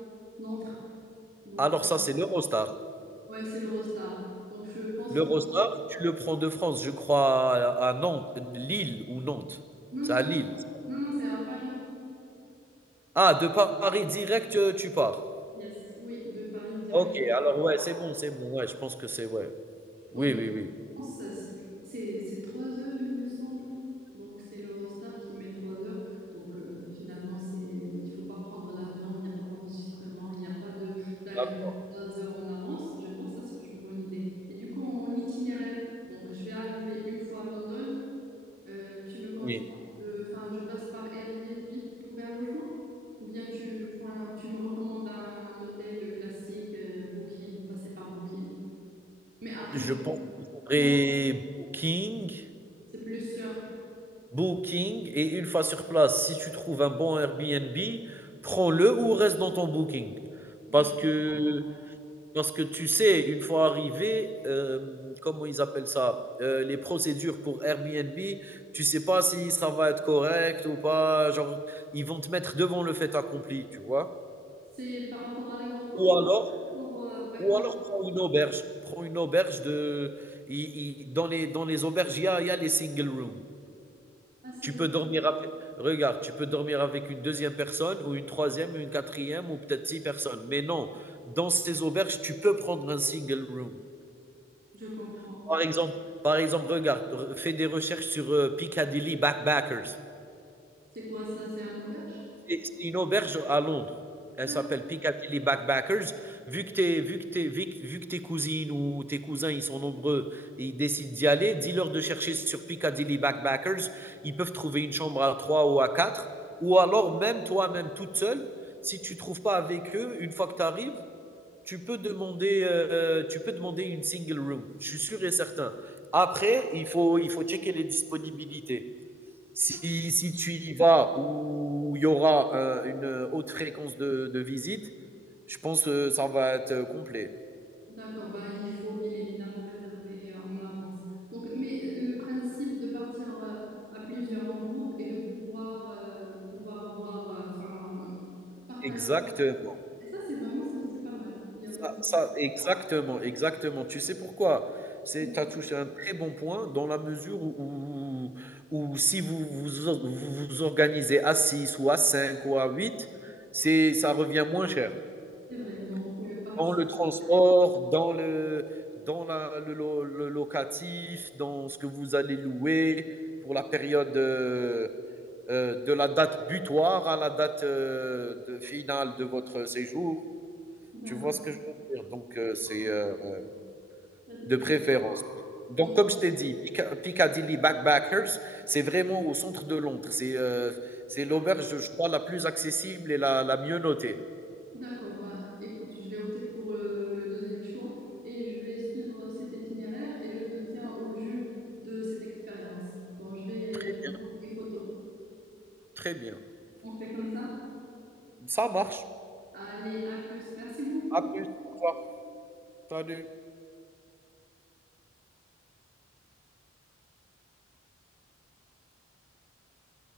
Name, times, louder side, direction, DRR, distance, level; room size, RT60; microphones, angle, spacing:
voice 1, 0.4-0.8 1.4-1.8 3.3-4.2 4.5-5.3 9.9-10.3 10.9-11.8 15.5-17.1 17.4-17.9 20.1-20.3 21.0-21.4 21.8-23.7 24.1-31.6 31.9-35.8 36.1-38.0 38.7-39.6 39.9-42.7 43.2-48.5 49.4-49.9 50.8-50.9 52.9-53.6 60.7-60.8 61.2-61.4 74.7-76.1 76.7-77.7 84.4-84.9 94.7-95.4 100.9-102.2 104.4-104.6 129.7-129.9 137.9-141.0 141.3-143.6 143.9-148.4 148.7-149.1 150.0-152.0 155.2-155.3 165.5-166.6 180.9-181.3 182.4-182.9 184.3-184.7 185.1-185.2 185.8-185.9 191.3-191.4 194.7-201.5 201.8-202.9 203.2-204.8 206.8-207.5 209.5-211.3, equal, 55° right, -5 dB, 4.4 m, -37 dB
voice 2, 1.6-2.8 5.1-9.6 10.1-10.5 13.1-15.3 16.9-19.6 20.1-20.7 31.3-31.7 39.4-39.6 49.7-50.2 50.7-52.5 54.3-60.2 60.7-61.7 62.3-74.1 76.0-76.4 77.4-83.4 84.6-85.5 85.8-93.7 95.5-100.0 102.5-104.0 104.4-116.3 116.6-118.5 118.8-121.0 121.7-128.9 129.6-134.9 135.5-137.3 148.8-149.8 151.8-165.0 166.6-168.7 169.1-173.1 173.4-174.9 175.5-180.3 181.1-183.4 184.5-185.2 185.7-190.8 191.1-194.2 203.8-204.1 206.0-206.4 208.4-209.1 211.1-212.1 212.9-213.3, right 1 dB, 10° right, 12 dB, 0.9 m, -28 dB
21.5 x 21.5 x 8.6 m, 2.7 s
head